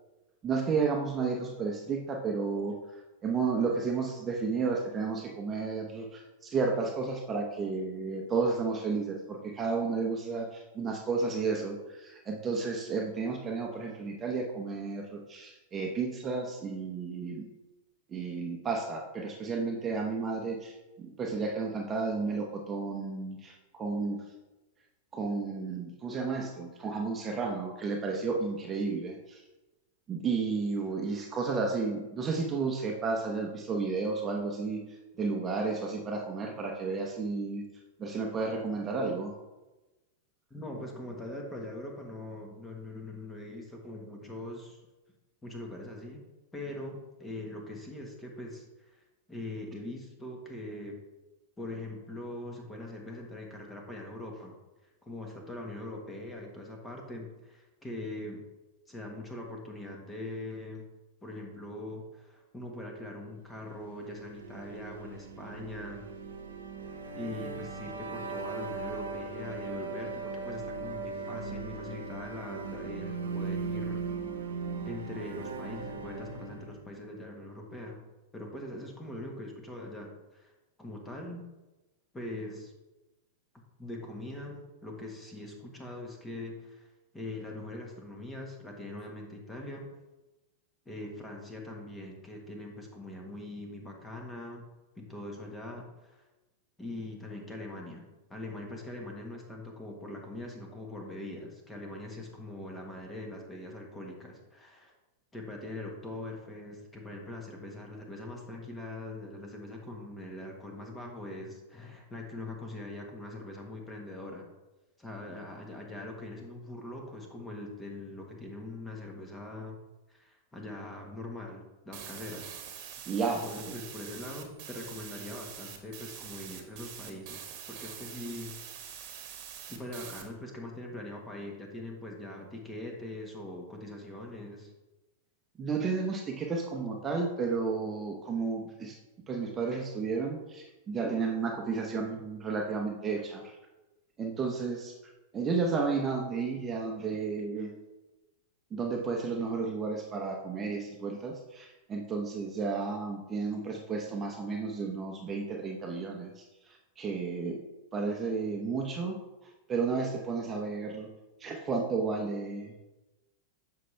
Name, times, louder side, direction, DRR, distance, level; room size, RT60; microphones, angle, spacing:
voice 1, 0.4-2.8 3.2-17.5 18.1-24.2 25.1-29.4 30.1-34.8 35.2-37.6 38.0-39.3 123.1-123.5 135.6-139.0 139.3-143.5 144.2-144.9 145.3-147.7 148.7-157.6 157.9-159.2 159.7-161.1 161.4-162.9, right 4 dB, 25° right, 1 dB, 0.9 m, -32 dB
voice 2, 40.5-44.8 45.4-46.2 46.5-49.0 49.3-51.0 51.6-54.5 55.0-58.4 58.9-60.8 61.2-66.0 67.1-74.0 74.8-78.0 78.3-80.5 80.8-81.4 82.1-82.7 83.8-86.9 87.1-89.9 90.8-94.7 94.9-96.2 96.8-98.0 98.3-104.9 105.3-114.5 115.0-119.8 120.1-122.5 123.3-128.5 129.7-134.7, left 1 dB, 15° left, 1 dB, 1.5 m, -42 dB
sound 1, 63.8-76.8, right 4 dB, 90° right, 1.0 m, -38 dB
sound 2, 121.9-130.2, right 9 dB, 50° right, 1.2 m, -45 dB
7.5 x 5.7 x 3.4 m, 1.1 s
hypercardioid pair, 115°, 0 cm